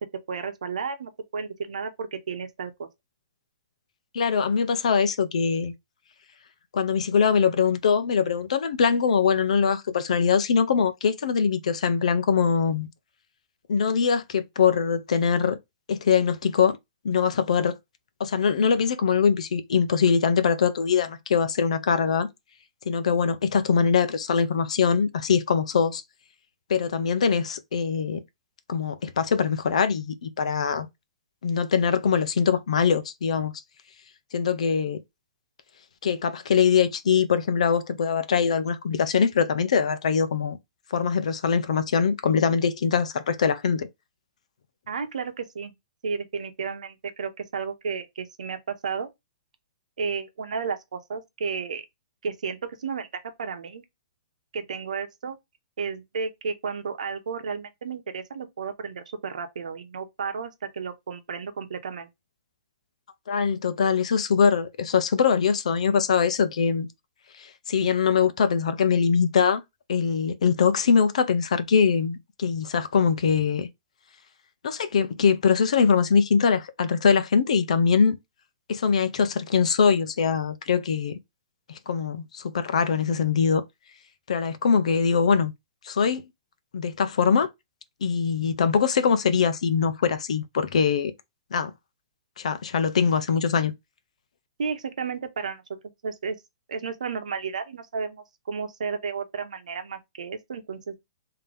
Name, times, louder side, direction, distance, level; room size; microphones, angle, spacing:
voice 1, 0.3-2.9 44.9-45.7 46.0-49.1 50.0-51.8 52.2-53.8 54.5-55.4 55.8-62.1 94.6-96.4 96.7-100.9, right 5 dB, 85° right, 0.9 m, -33 dB
voice 2, 4.1-5.7 6.7-12.9 13.7-15.6 15.9-16.8 17.0-17.8 18.2-22.3 22.9-26.0 26.7-28.2 28.7-30.9 31.4-33.5 34.3-35.0 36.0-40.6 40.9-43.9 63.3-66.9 67.4-69.6 69.9-73.7 74.6-78.2 78.7-81.2 81.7-83.6 84.3-85.5 85.8-86.3 86.7-87.5 88.0-91.1 91.5-91.7 92.4-93.7, left 6 dB, 65° left, 0.7 m, -22 dB
3.8 x 2.8 x 3.4 m
hypercardioid pair, 175°, 4 cm